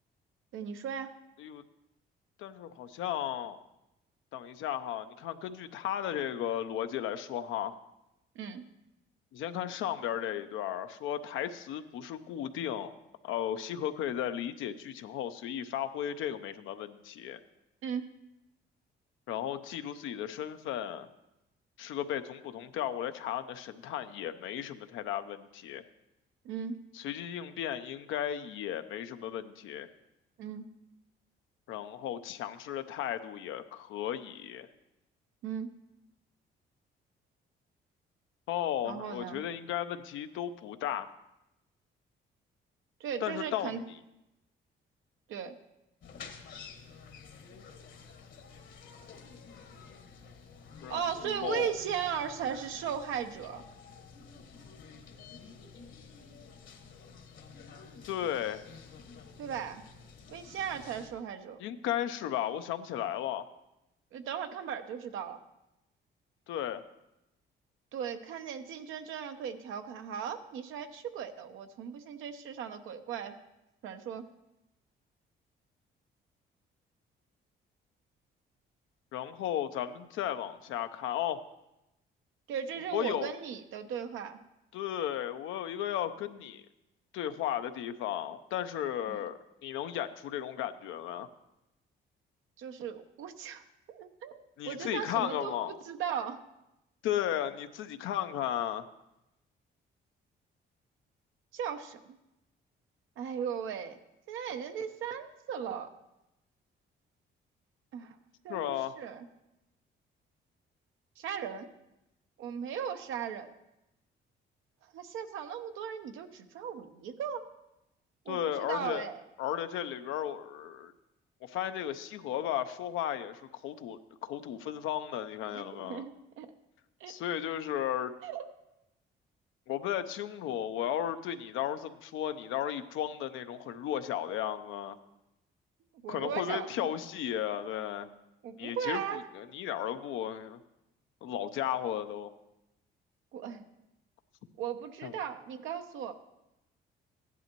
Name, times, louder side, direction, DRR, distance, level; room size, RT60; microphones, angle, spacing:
voice 1, 0.5-1.1 8.3-8.6 17.8-18.0 26.4-26.8 30.4-30.7 35.4-35.7 38.8-39.4 43.0-43.8 45.3-45.6 50.9-53.6 59.4-59.8 60.3-61.6 64.1-65.4 67.9-73.3 73.8-74.2 82.5-84.4 89.1-89.2 92.6-96.4 101.5-102.2 103.2-104.0 104.3-105.9 107.9-108.2 108.4-109.3 111.2-111.7 112.4-113.5 114.8-117.4 118.2-119.2 125.5-126.5 127.0-127.1 128.2-128.5 135.9-136.9 138.4-139.2 143.3-143.6 144.6-146.1, right 8 dB, 90° right, 7 dB, 0.8 m, -37 dB
voice 2, 2.4-3.6 4.3-7.8 9.3-12.9 13.2-17.4 19.3-21.1 21.8-25.8 26.9-29.9 31.7-34.7 38.5-41.1 43.2-43.8 50.8-51.0 51.4-51.7 58.1-58.6 61.6-63.4 66.5-66.8 79.1-81.4 82.9-83.3 84.7-86.6 87.1-91.3 94.6-95.7 97.0-98.9 108.5-108.9 118.3-119.1 119.4-120.9 121.4-126.0 127.1-128.1 129.7-135.0 136.1-138.1 138.6-140.6 141.2-142.3 145.0-145.1, left 10 dB, 90° left, 9 dB, 0.6 m, -35 dB
sound 1, 46.0-61.1, left 5 dB, 70° left, 1.4 m, -50 dB
15.0 x 11.0 x 3.0 m, 0.91 s
cardioid pair, 90°, 20 cm